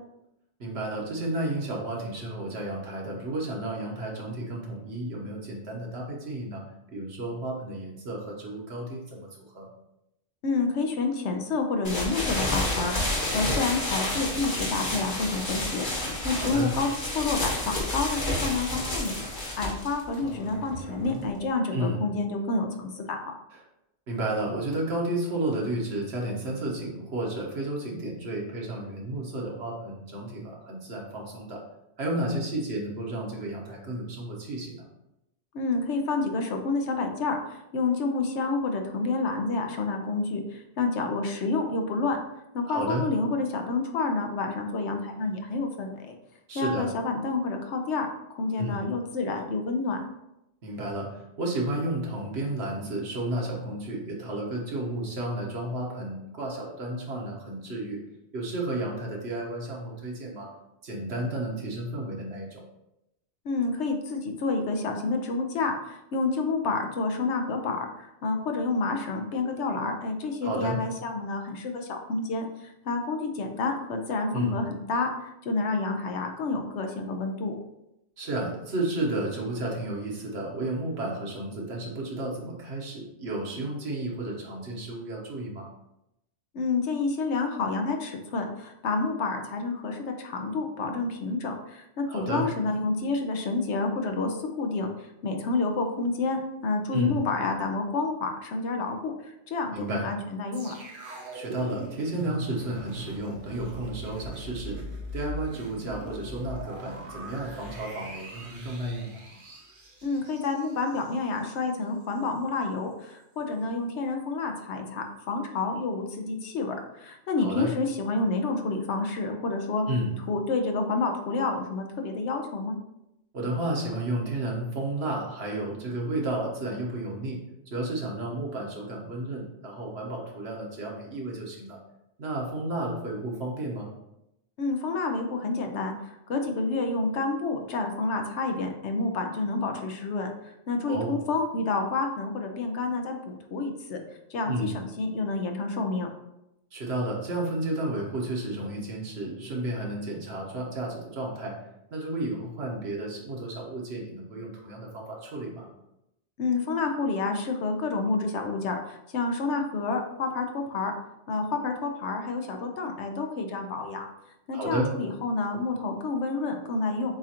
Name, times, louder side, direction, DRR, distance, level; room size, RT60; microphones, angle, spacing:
voice 1, 0.6-6.6 6.9-9.7 16.3-16.7 21.7-22.0 23.5-23.6 24.1-31.6 32.0-34.9 42.6-43.1 46.5-46.9 48.6-48.8 50.6-58.0 58.3-60.5 60.8-62.6 70.4-70.8 74.3-74.6 78.2-85.7 92.1-92.5 96.9-97.2 99.7-100.1 101.3-104.8 105.1-109.2 117.4-117.7 119.9-120.2 123.3-131.8 132.2-133.9 140.9-141.1 144.4-144.7 146.7-151.6 151.9-155.7 164.5-164.9, right 1 dB, 70° right, -1 dB, 1.3 m, -32 dB
voice 2, 10.4-19.2 19.6-23.2 35.5-42.2 42.5-46.1 46.5-50.0 63.4-77.6 86.5-94.9 95.2-100.7 110.0-119.9 120.3-122.8 134.6-144.0 144.3-146.1 156.4-160.9 161.3-164.1 164.5-167.1, left 3 dB, 80° left, 4 dB, 1.0 m, -29 dB
sound 1, 11.8-21.4, left 1 dB, 45° left, 1.3 m, -30 dB
sound 2, 100.5-111.7 112.0-112.2, right 1 dB, 50° right, 0.9 m, -41 dB
7.3 x 2.5 x 2.9 m, 0.85 s
omnidirectional pair, 1.1 m